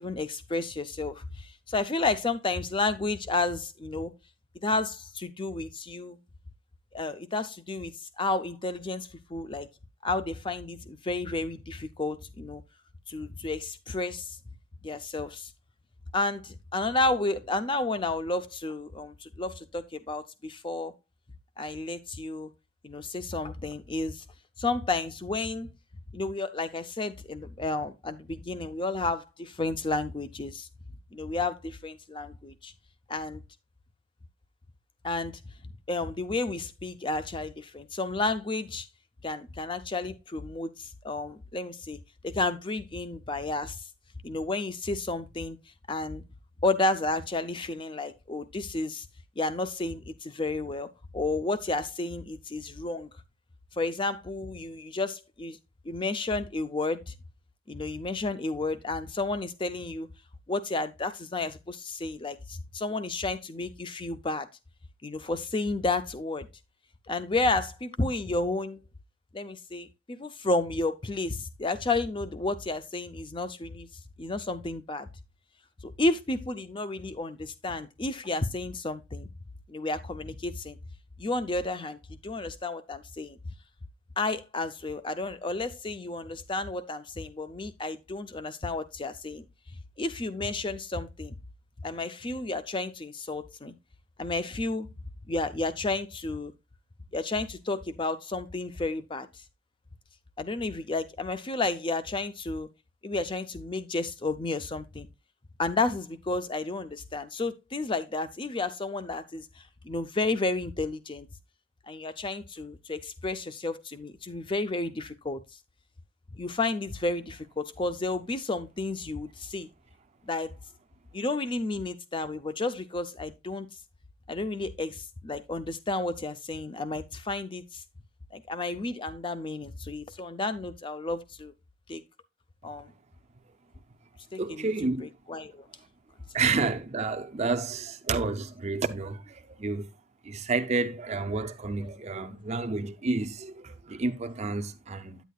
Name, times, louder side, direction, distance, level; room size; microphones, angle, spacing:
voice 1, 0.0-4.1 4.6-6.2 6.9-9.7 10.0-12.6 13.1-14.4 14.8-15.5 16.1-20.9 21.6-22.5 22.8-24.2 24.6-25.7 26.1-30.7 31.1-32.7 33.1-33.4 35.0-35.4 35.9-38.9 39.2-43.8 44.2-45.6 45.9-46.2 46.6-49.1 49.4-53.1 53.8-55.6 55.8-57.1 57.7-60.1 60.5-64.5 65.0-66.5 67.1-68.8 69.3-73.9 74.2-75.1 75.8-79.3 79.7-80.8 81.2-83.4 84.2-89.4 90.0-91.4 91.8-93.7 94.2-94.9 95.3-96.5 97.1-99.4 100.4-102.7 103.0-105.1 105.6-111.3 111.9-115.4 116.4-119.7 120.3-120.6 121.1-123.7 124.3-127.8 128.3-131.5 131.9-132.0 132.6-132.9 134.3-135.7, left 2 dB, 25° left, 0.4 m, -31 dB
voice 2, 134.4-135.1 136.3-139.9 140.2-145.2, right 3 dB, 30° right, 0.5 m, -30 dB
9.1 x 8.1 x 2.3 m
head